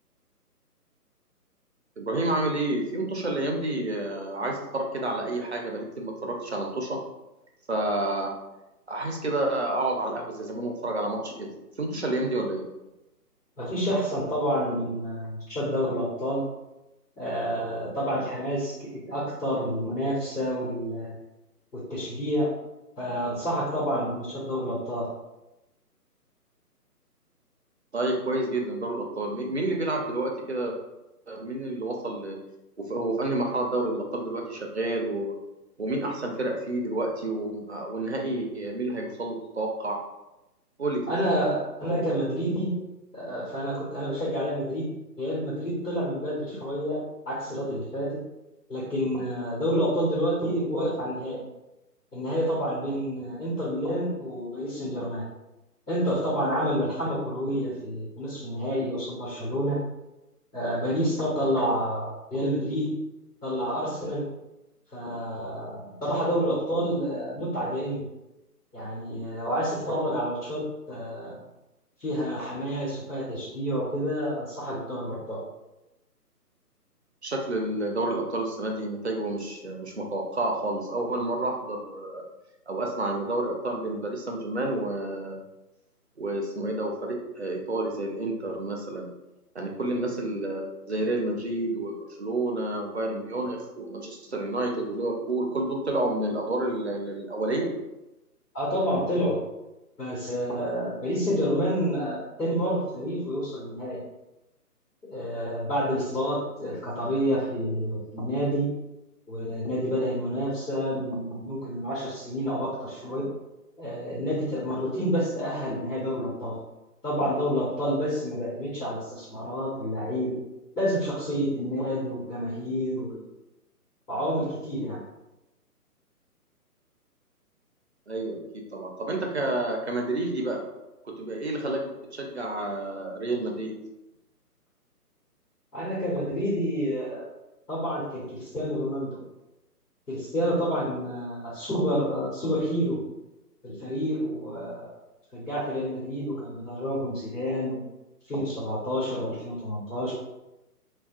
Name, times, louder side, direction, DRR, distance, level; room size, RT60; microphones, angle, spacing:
voice 1, 2.0-7.0 7.7-8.3 8.9-11.5 11.8-12.6 27.9-30.8 31.3-32.4 32.8-35.3 35.8-40.0 40.8-41.1 77.2-82.3 82.7-85.4 86.2-89.1 89.5-97.7 128.1-130.6 131.0-133.7, right 2 dB, 45° right, 1 dB, 0.4 m, -29 dB
voice 2, 13.6-16.5 17.2-21.1 21.7-22.5 23.0-25.1 41.1-42.8 43.1-48.2 48.7-51.4 52.1-55.2 55.9-59.8 60.5-62.9 63.4-64.3 64.9-68.0 68.7-71.3 72.0-75.4 98.5-99.4 100.0-104.0 105.1-108.7 109.3-113.2 113.8-116.6 117.0-120.3 120.8-123.2 124.1-125.0 135.7-137.2 137.7-139.2 140.1-143.0 143.6-145.0 145.3-147.8 148.3-150.1, equal, 90° left, -8 dB, 1.3 m, -29 dB
3.3 x 2.2 x 2.3 m, 0.96 s
figure-of-eight pair, 150°, 48 cm